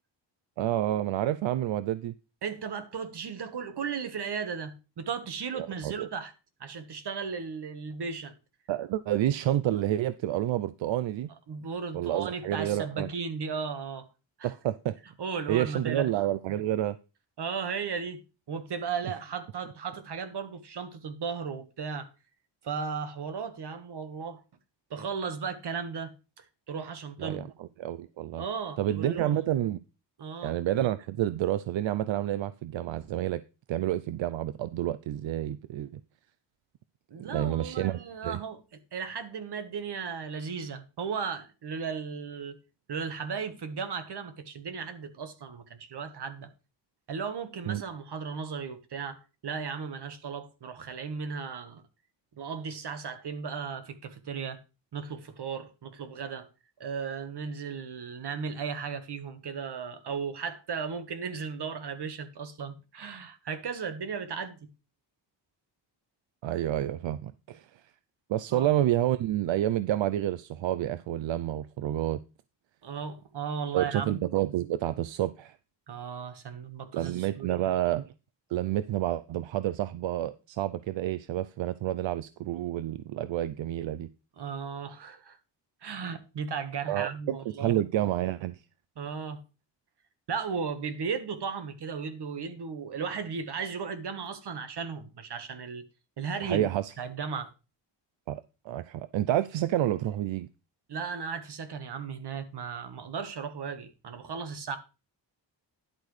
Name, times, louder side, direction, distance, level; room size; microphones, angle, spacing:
voice 1, 0.6-2.1 5.5-6.1 8.7-11.3 11.9-13.1 14.4-15.0 15.5-17.0 27.2-28.4 28.8-29.8 30.4-33.4 33.7-35.9 37.2-38.4 47.7-47.8 66.4-67.8 68.3-72.2 73.7-75.6 76.9-78.1 78.5-84.1 86.9-88.6 96.4-96.9 98.3-100.5, right 13 dB, 85° right, 0.6 m, -29 dB
voice 2, 2.4-6.3 6.6-8.3 11.5-14.1 14.4-14.5 15.2-16.1 17.4-18.2 18.5-22.1 22.6-24.4 24.9-27.4 28.4-29.4 30.2-30.6 37.1-38.6 38.9-42.6 42.9-46.5 47.1-51.8 52.4-54.6 54.9-56.5 56.8-64.7 68.5-68.7 72.8-74.1 75.9-77.7 84.4-85.4 85.8-87.7 89.0-89.4 90.3-95.8 96.2-97.5 100.9-104.8, right 6 dB, 60° right, 1.4 m, -36 dB
10.5 x 8.2 x 3.2 m
wide cardioid pair, 110°, 44 cm